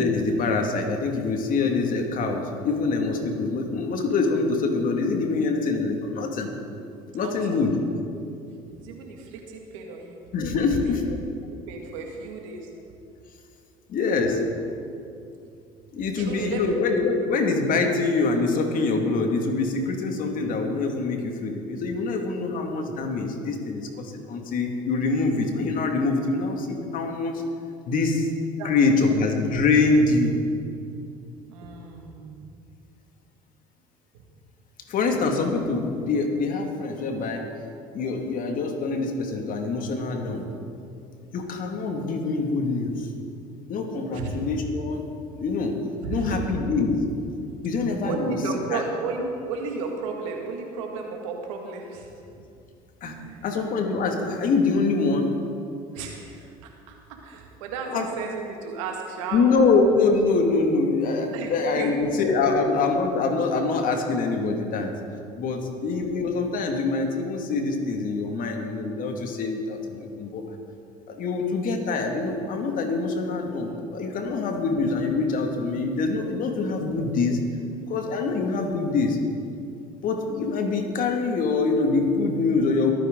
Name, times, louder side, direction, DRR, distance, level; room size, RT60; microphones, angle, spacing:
voice 1, 0.0-6.5 7.1-7.7 10.3-11.2 13.9-14.4 15.9-27.4 27.9-28.3 28.6-30.4 34.9-37.5 37.9-40.5 41.3-43.1 43.7-45.0 45.3-45.7 46.1-46.9 47.6-48.4 48.7-48.8 53.0-53.1 53.4-55.3 57.9-58.1 59.3-64.9 65.4-70.4 71.1-77.4 77.9-79.2 80.0-82.9, left 3 dB, 55° left, 3 dB, 2.1 m, -24 dB
voice 2, 8.8-10.2 10.5-11.0 11.5-12.7 16.1-16.8 28.6-28.9 31.5-32.4 34.1-34.2 36.8-37.0 44.1-44.3 46.0-46.4 48.0-52.1 53.0-53.5 55.9-59.6 61.3-62.2, right 4 dB, 85° right, 2 dB, 1.9 m, -34 dB
22.5 x 9.6 x 3.8 m, 2.5 s
hypercardioid pair, 75°, 17 cm